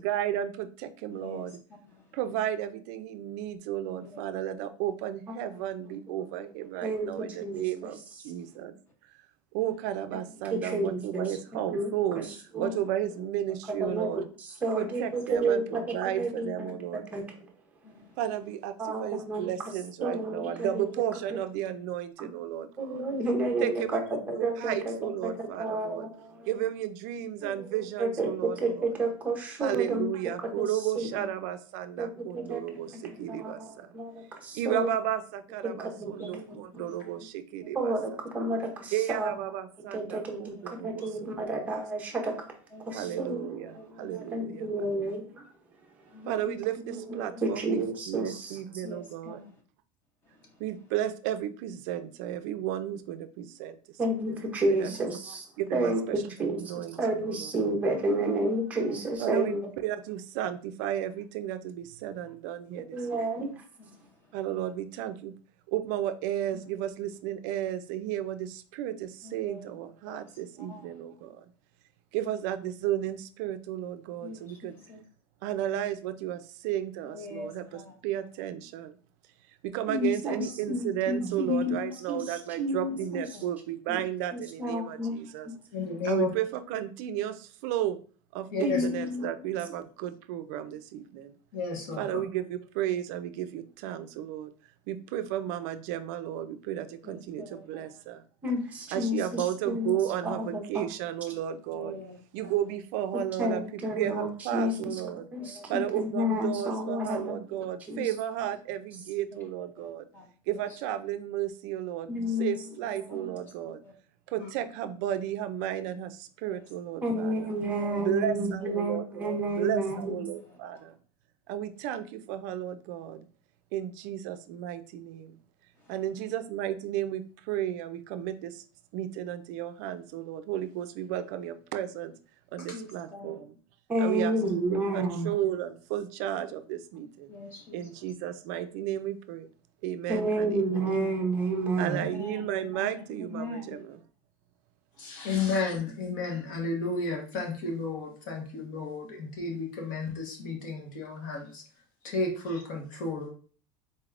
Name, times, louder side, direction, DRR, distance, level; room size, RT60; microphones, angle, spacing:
voice 1, 0.0-1.6 2.1-8.7 9.5-12.3 12.6-14.3 14.7-17.3 18.2-23.0 23.6-24.0 24.3-26.1 26.5-29.0 29.6-33.9 34.5-37.9 38.9-41.0 42.9-43.7 44.0-44.7 45.0-45.2 46.3-49.4 50.6-53.8 54.7-54.9 55.6-57.5 59.2-63.2 64.3-65.3 65.7-71.5 72.1-74.8 75.4-79.0 79.6-85.5 86.0-88.0 88.3-91.3 92.0-94.5 94.9-98.2 98.9-102.0 102.3-105.3 105.7-110.1 110.5-112.1 112.4-113.8 114.3-117.5 118.0-121.0 121.5-123.3 123.7-125.4 125.9-128.6 128.9-132.1 132.5-133.5 134.0-134.3 134.7-137.3 137.7-139.5 139.8-140.9 141.8-144.0, right 11 dB, 55° right, 11 dB, 0.4 m, -33 dB
voice 2, 1.1-1.5 1.9-2.1 4.0-4.2 14.9-15.1 17.8-18.1 20.7-20.8 23.1-23.7 24.2-24.3 32.7-33.4 36.0-37.1 40.1-40.2 40.5-40.7 42.7-43.2 43.6-44.1 44.5-44.9 46.1-46.6 46.9-47.5 48.8-49.6 63.3-63.5 63.8-64.1 66.5-66.6 69.2-69.7 70.0-70.3 70.6-71.0 74.2-75.0 77.1-77.9 82.9-83.1 83.3-83.5 85.9-86.0 89.5-89.6 91.8-91.9 97.0-97.9 99.9-100.0 101.7-102.5 104.7-104.9 105.4-105.7 109.3-109.4 109.8-110.3 113.1-113.4 113.8-113.9 116.5-116.6 117.3-117.4 117.8-118.1 119.9-120.0 125.8-125.9 132.7-133.4 137.3-137.8 141.9-143.8, left 2 dB, 20° left, 2 dB, 0.8 m, -45 dB
voice 3, 6.8-7.9 10.1-10.2 10.5-12.3 12.5-12.7 13.7-17.2 18.8-19.5 20.0-20.9 21.3-21.4 22.8-26.5 27.4-30.1 30.6-30.7 31.0-31.2 32.0-32.6 33.0-35.0 35.6-36.3 36.7-36.9 37.7-39.3 39.9-42.4 42.9-45.4 46.0-46.1 46.9-48.6 54.0-55.4 55.7-59.7 62.9-63.6 79.9-83.3 83.9-84.0 84.3-85.2 85.4-85.6 88.6-89.3 98.4-99.9 100.2-100.9 103.4-105.0 105.3-107.6 107.9-108.1 112.1-112.5 113.0-113.1 117.0-120.2 133.9-135.3 140.1-142.1, right 1 dB, 15° right, 1 dB, 0.7 m, -31 dB
voice 4, 85.7-86.3 88.5-88.8 91.5-92.2 114.4-114.5 145.0-151.6 152.0-153.3, left 4 dB, 65° left, 1 dB, 1.2 m, -32 dB
4.1 x 3.3 x 2.4 m, 0.40 s
cardioid pair, 180°, 11 cm